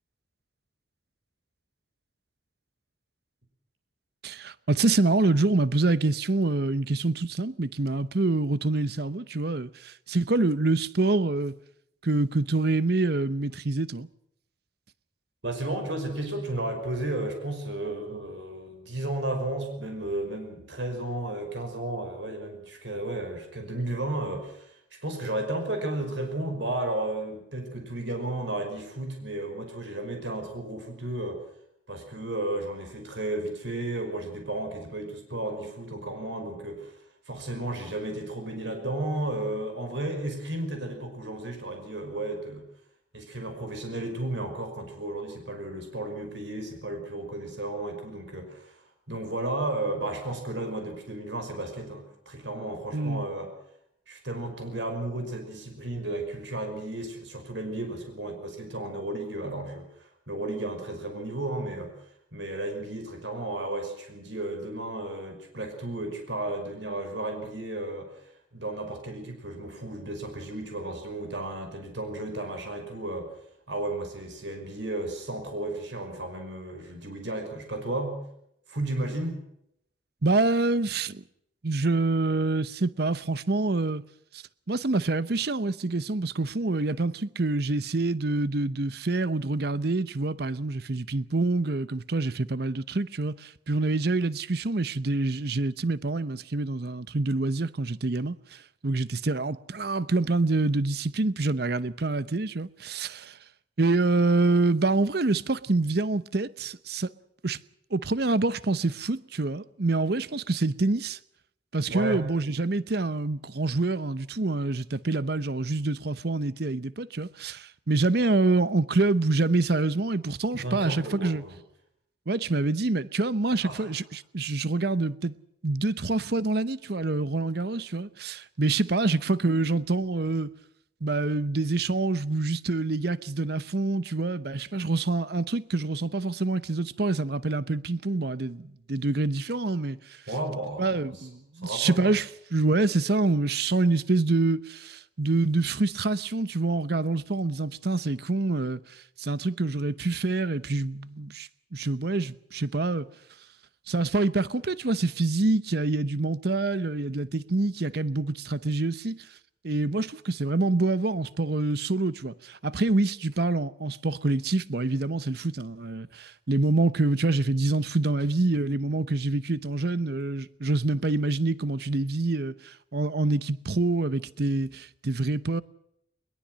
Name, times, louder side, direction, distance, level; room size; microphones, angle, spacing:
voice 1, 4.2-11.6 12.0-14.1 52.9-53.2 80.2-81.2 81.6-84.0 84.3-103.4 103.8-107.1 107.4-107.6 107.9-111.2 111.7-121.4 122.3-125.3 125.6-130.5 131.0-140.2 140.8-153.1 153.9-159.3 159.6-175.6, right 2 dB, 55° right, 0.8 m, -26 dB
voice 2, 15.4-31.4 31.9-37.0 37.3-42.6 43.1-48.8 49.1-53.5 54.1-61.9 62.3-68.1 68.5-73.3 73.7-78.2 78.7-79.4 111.9-112.2 120.5-121.6 123.6-123.8 140.3-140.9 141.6-142.1, right 1 dB, 75° right, 5.6 m, -33 dB
22.0 x 22.0 x 6.4 m
head